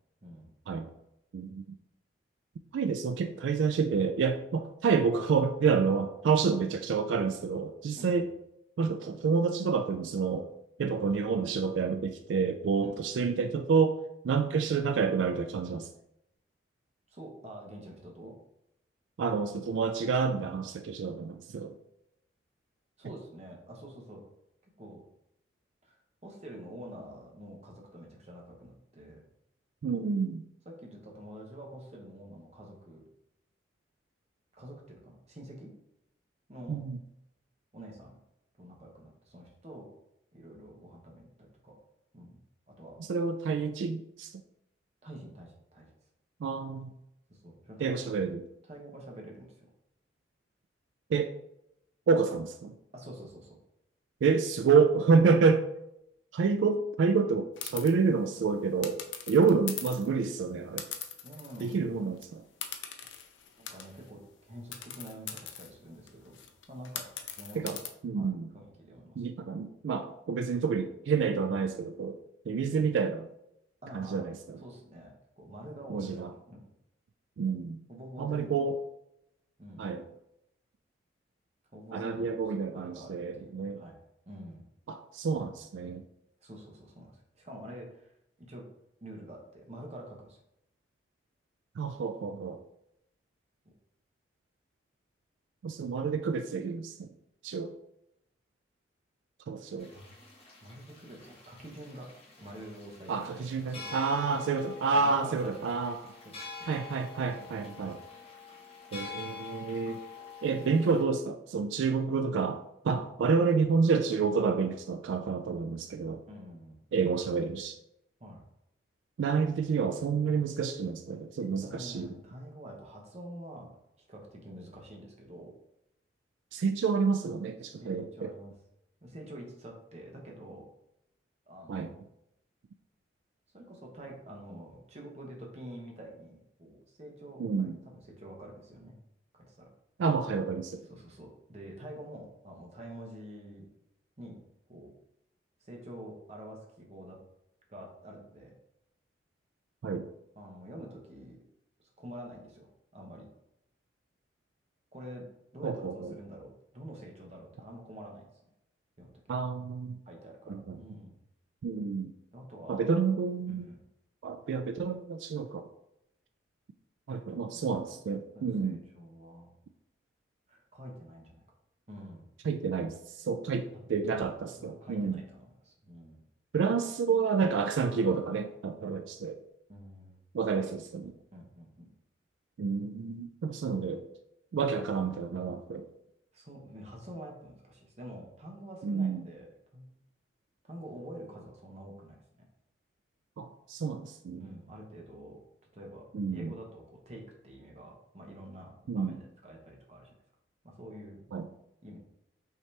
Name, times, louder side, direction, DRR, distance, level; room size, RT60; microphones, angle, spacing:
voice 1, 1.3-1.8 2.7-8.3 8.8-10.5 10.8-14.0 14.2-15.9 19.2-21.7 29.8-30.4 36.7-37.0 43.0-44.3 46.4-46.9 47.8-48.4 51.1-51.3 52.1-52.7 54.2-55.6 56.3-59.0 59.3-60.9 61.6-62.4 67.6-67.8 68.0-68.5 69.2-72.2 72.5-73.3 73.9-74.6 75.9-76.3 77.4-77.8 78.2-78.8 79.8-80.0 81.9-83.8 84.9-86.1 91.8-92.6 95.6-97.1 97.4-97.7 99.5-99.9 103.1-106.0 106.7-108.0 108.9-110.0 110.4-116.2 116.9-117.8 119.2-122.1 126.5-128.3 131.7-131.9 137.4-137.8 140.0-140.8 149.8-150.1 155.6-156.1 159.3-160.0 160.5-160.8 161.6-162.1 162.7-163.7 164.2-165.7 167.1-168.8 172.5-175.2 176.5-179.4 180.3-181.1 182.6-184.0 184.5-185.9 188.8-189.3 193.4-194.5 196.1-196.5 198.9-199.2 201.3-201.5, right 5 dB, 85° right, 7 dB, 0.3 m, -29 dB
voice 2, 8.0-8.3 12.8-12.9 17.1-18.4 23.0-24.2 24.6-25.1 25.8-29.2 30.7-33.1 34.5-35.7 36.5-36.8 37.7-38.2 38.6-39.9 40.3-41.8 42.1-42.4 42.7-43.0 45.0-45.9 47.3-48.1 48.7-49.7 52.9-53.6 61.2-61.9 63.6-66.4 66.7-67.1 67.4-67.8 68.1-69.3 73.8-74.3 74.6-76.2 76.5-76.7 77.9-78.7 79.6-79.8 81.7-83.9 84.3-84.7 86.4-88.6 89.0-90.4 99.9-100.1 100.6-102.1 102.4-104.0 104.9-105.7 106.2-106.7 112.8-113.0 116.3-116.8 118.2-118.4 121.4-123.7 124.1-125.5 127.6-128.5 129.0-130.7 131.5-132.0 133.5-139.0 139.3-139.7 140.9-143.7 144.2-144.4 144.7-144.9 145.6-147.2 147.7-148.6 150.4-151.4 152.0-153.3 154.9-155.3 155.5-158.2 159.0-159.1 160.0-161.2 162.3-162.9 163.5-163.8 167.1-167.7 168.3-169.5 170.5-171.4 171.9-172.3 173.7-176.2 179.7-180.2 181.3-181.9 186.3-189.9 190.6-192.2 194.4-195.4 195.7-196.1 196.3-200.1 200.6-201.2 201.8-202.0, right 1 dB, 35° right, 0 dB, 0.9 m, -47 dB
sound 1, 57.6-57.9 58.8-60.1 60.8-61.8 62.1-62.2 62.6-64.1 64.7-67.9, left 9 dB, 85° left, 0.6 m, -41 dB
sound 2, 99.8-111.0, left 5 dB, 30° left, 1.2 m, -47 dB
5.6 x 2.9 x 3.3 m, 0.81 s
head